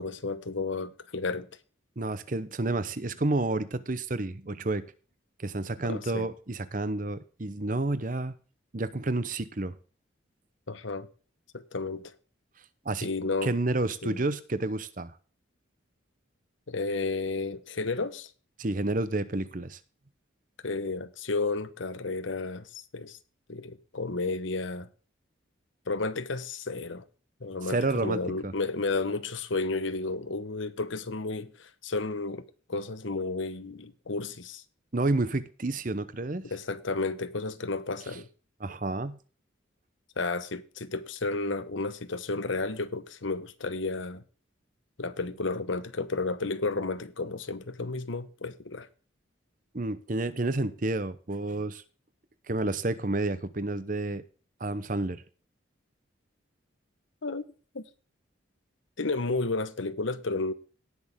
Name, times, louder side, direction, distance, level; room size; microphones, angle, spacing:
voice 1, 0.0-1.5 5.8-6.3 10.7-11.1 11.5-12.0 13.0-13.5 14.0-14.3 16.7-18.3 20.6-23.2 23.5-24.9 25.9-27.0 27.4-34.6 36.5-38.3 40.2-44.2 45.0-48.9 57.2-57.4 57.7-57.8 59.0-60.5, left 3 dB, 75° left, 1.0 m, -32 dB
voice 2, 2.0-4.8 5.4-8.3 8.7-9.7 12.8-13.1 13.4-15.1 18.6-19.8 27.7-28.5 34.9-36.5 38.6-39.2 49.7-51.8 52.5-54.2 54.6-55.2, right 2 dB, 40° right, 0.8 m, -30 dB
18.0 x 6.5 x 3.6 m
head